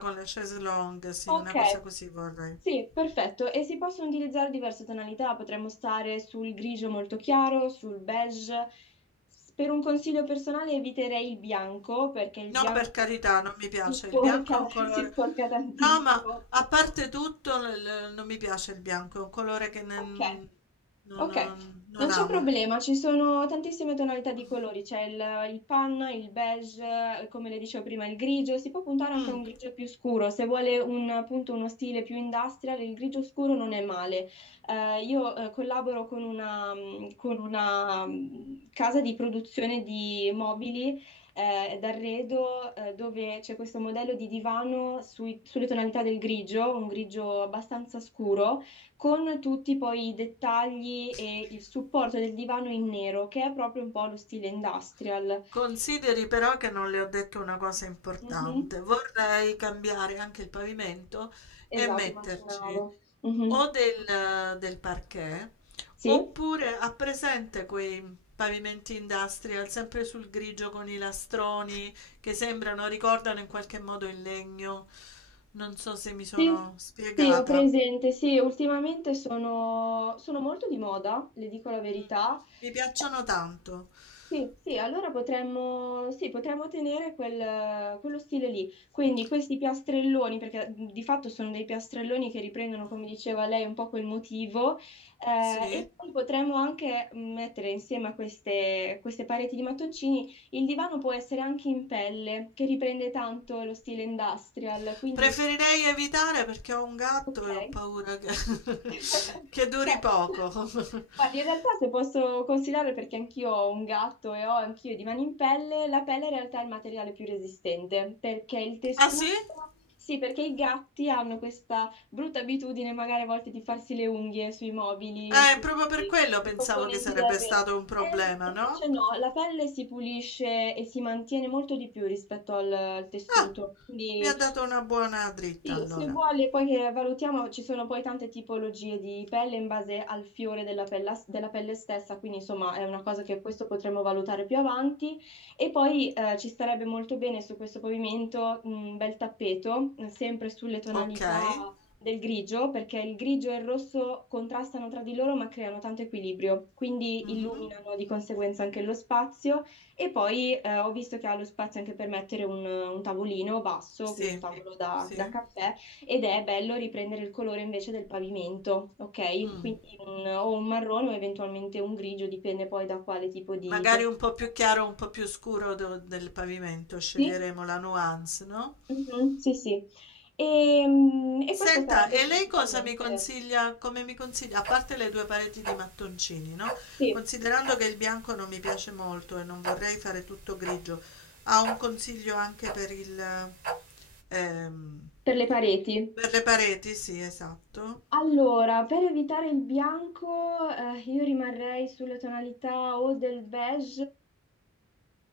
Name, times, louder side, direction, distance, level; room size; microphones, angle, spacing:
voice 1, 0.0-2.6 12.5-15.1 15.7-16.2 16.5-20.4 21.1-22.4 24.4-24.6 29.1-29.4 51.1-51.2 55.5-62.8 63.5-65.5 65.8-75.3 75.5-77.6 82.6-84.3 95.5-95.8 104.8-111.3 119.0-119.5 125.3-128.8 133.3-133.5 134.2-136.1 150.9-151.6 157.2-157.7 164.2-164.4 165.1-165.3 169.4-169.8 173.7-178.7 181.6-193.5 194.3-195.1 196.2-198.0, left 5 dB, 75° left, 0.5 m, -30 dB
voice 2, 1.3-1.8 2.7-8.8 9.6-13.1 13.9-16.0 16.2-16.4 20.0-20.4 21.2-21.7 22.0-55.6 58.2-58.7 61.7-62.9 63.2-63.6 66.0-66.2 76.4-76.7 77.2-82.7 84.3-105.3 107.5-107.7 108.9-109.3 109.9-110.0 110.3-110.4 111.2-119.3 119.6-119.7 120.1-125.4 126.0-126.1 126.8-127.5 128.0-128.2 128.8-134.4 135.6-151.7 152.0-173.8 177.2-177.4 178.9-182.2 182.6-183.2 187.0-187.2 195.3-196.2 198.1-204.0, left 2 dB, 25° left, 0.3 m, -30 dB
sound 1, 184.2-194.2, right 4 dB, 40° right, 0.5 m, -38 dB
2.3 x 2.2 x 2.4 m
head